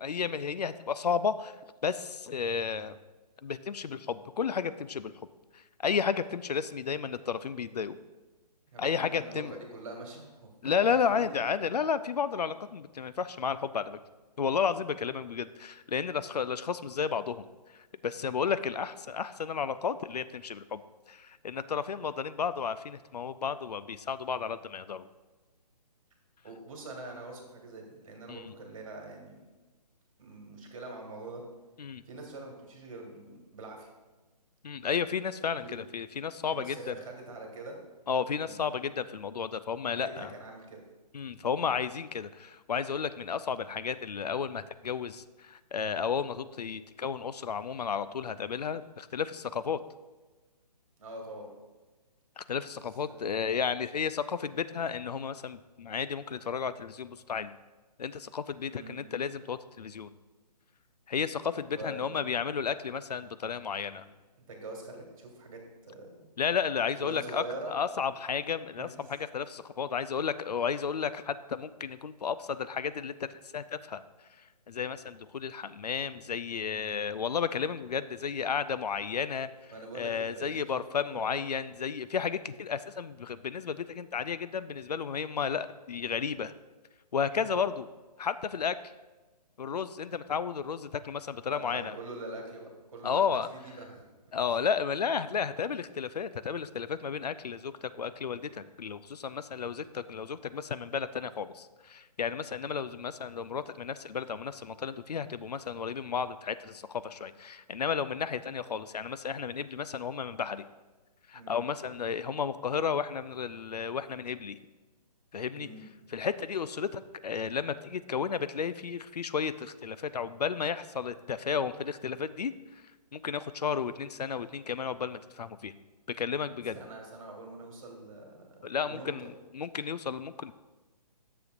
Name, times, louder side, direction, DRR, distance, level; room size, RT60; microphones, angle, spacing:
voice 1, 0.0-1.6 1.8-3.0 3.4-5.1 5.5-8.0 8.8-9.6 10.6-14.0 14.4-17.5 18.0-20.8 21.1-25.1 28.3-28.4 31.8-32.0 34.6-37.0 38.1-40.3 41.1-49.8 52.4-57.6 58.0-60.1 61.1-64.1 66.4-74.0 74.7-79.5 79.9-86.5 87.1-87.9 88.2-88.8 89.6-92.0 93.0-93.5 94.3-110.7 111.3-114.6 115.3-115.7 116.1-122.8 123.1-125.7 126.1-126.8 128.6-130.6, left 6 dB, 70° left, 14 dB, 0.4 m, -33 dB
voice 2, 8.7-11.4 26.4-29.4 30.2-31.4 32.1-33.9 35.6-35.7 36.1-36.2 36.5-37.8 38.4-38.7 39.9-40.8 51.0-51.5 53.0-53.3 58.7-59.0 61.6-62.3 64.5-66.3 67.0-67.7 68.8-68.9 79.7-80.8 81.1-81.4 87.3-87.5 91.5-94.1 94.5-94.6 111.3-111.6 115.5-115.8 126.7-129.3, right 2 dB, 50° right, 1 dB, 1.9 m, -44 dB
10.0 x 6.9 x 2.6 m, 1.2 s
figure-of-eight pair, 140°, 21 cm